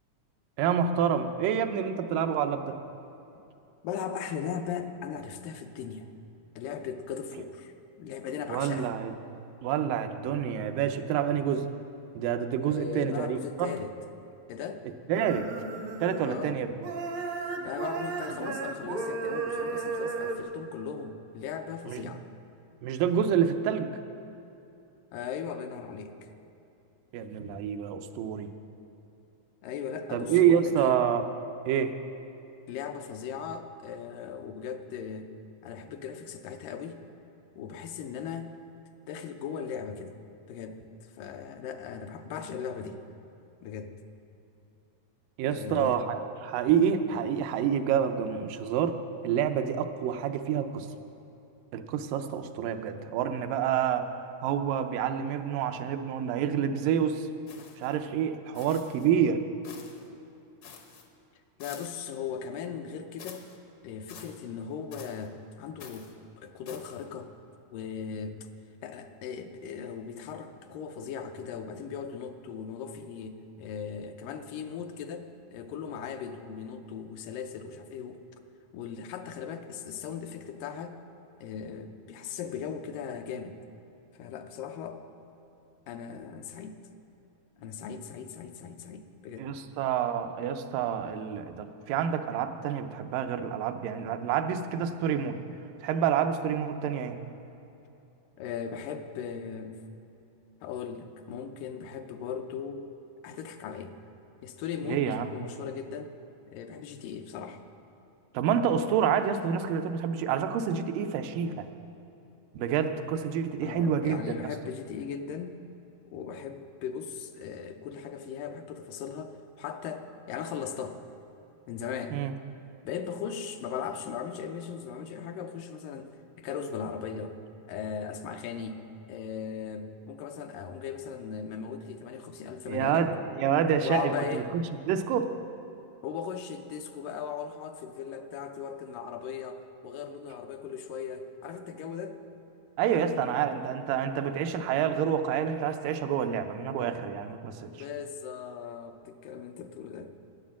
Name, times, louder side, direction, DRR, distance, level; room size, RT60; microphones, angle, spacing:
voice 1, 0.6-2.8 8.5-9.1 9.6-11.7 12.2-13.8 15.1-15.5 16.0-16.7 21.9-22.1 22.8-23.9 27.1-28.5 30.1-31.2 31.7-31.9 45.4-50.9 51.7-54.1 54.4-57.3 57.8-59.4 89.4-95.4 95.8-97.2 104.8-105.3 108.3-111.7 112.5-114.3 122.1-122.3 132.7-135.3 142.8-147.7, right 8 dB, 90° right, 7 dB, 2.3 m, -28 dB
voice 2, 3.8-6.1 6.6-8.9 12.7-13.9 14.5-14.8 16.2-16.6 17.6-22.2 25.1-26.2 29.6-31.0 32.7-35.3 35.6-37.0 37.6-38.6 39.1-40.1 40.5-43.0 43.6-43.9 45.4-46.0 61.6-63.4 63.8-67.3 67.7-68.4 68.8-75.3 75.5-78.2 78.7-81.0 81.4-83.6 84.1-85.0 85.9-86.8 87.6-89.5 98.4-99.8 100.6-102.8 103.2-104.0 104.4-105.1 105.3-106.1 106.5-107.6 113.6-115.6 116.0-121.0 121.7-122.2 122.8-126.1 126.4-127.3 127.7-133.1 133.8-134.5 136.0-142.2 147.8-150.1, left 7 dB, 85° left, 7 dB, 2.3 m, -38 dB
sound 1, 15.1-16.5 16.8-20.4, right 4 dB, 70° right, 1.2 m, -34 dB
sound 2, 57.5-58.0 58.5-59.1 59.6-60.1 60.6-61.1 61.6-62.1 63.2-63.6 64.1-64.4 64.9-65.3 65.8-66.1 66.7-67.0, left 6 dB, 70° left, 1.3 m, -48 dB
11.5 x 9.3 x 7.3 m, 2.9 s
omnidirectional pair, 3.8 m